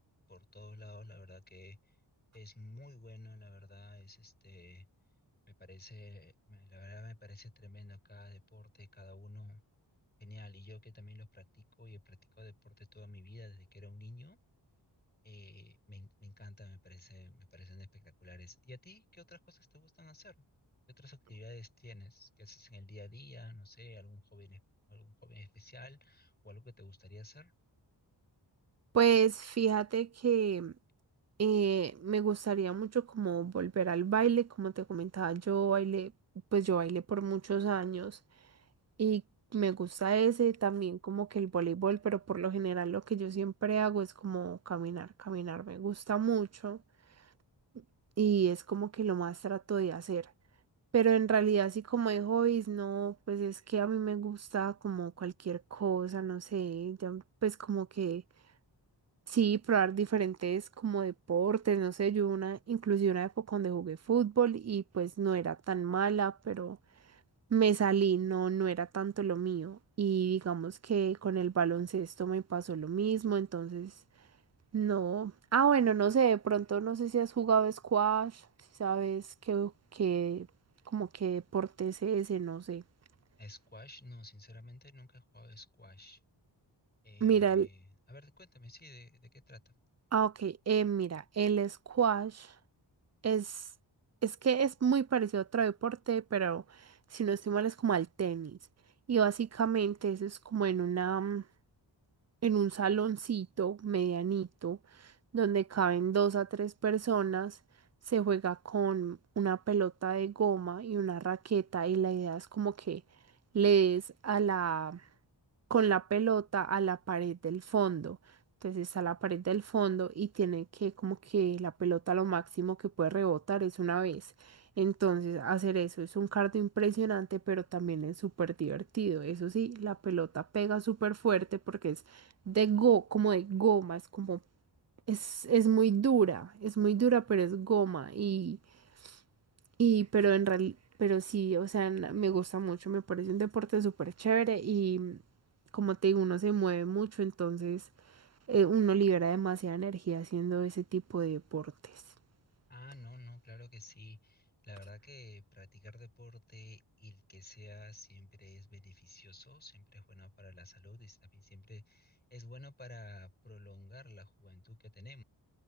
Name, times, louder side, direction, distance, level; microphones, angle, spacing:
voice 1, 0.3-2.0 2.3-4.9 5.5-9.6 10.2-14.4 15.2-20.4 20.9-24.6 24.9-27.5 83.4-86.2 87.0-89.7 152.7-165.2, left 1 dB, 20° left, 5.2 m, -52 dB
voice 2, 28.9-30.7 31.4-36.1 36.5-38.2 39.0-39.2 39.5-46.8 48.2-50.3 50.9-58.2 59.3-66.8 67.5-73.9 74.7-78.4 78.8-80.5 80.9-82.8 87.2-87.7 90.1-92.5 93.2-93.6 94.2-96.8 97.1-98.6 99.1-101.4 102.4-105.1 105.3-107.6 108.1-113.0 113.5-115.0 115.7-118.2 118.6-134.4 135.1-138.6 139.0-139.2 139.8-145.2 145.7-147.8 148.5-152.0, right 7 dB, 35° right, 0.4 m, -30 dB
wide cardioid pair, 90°, 45 cm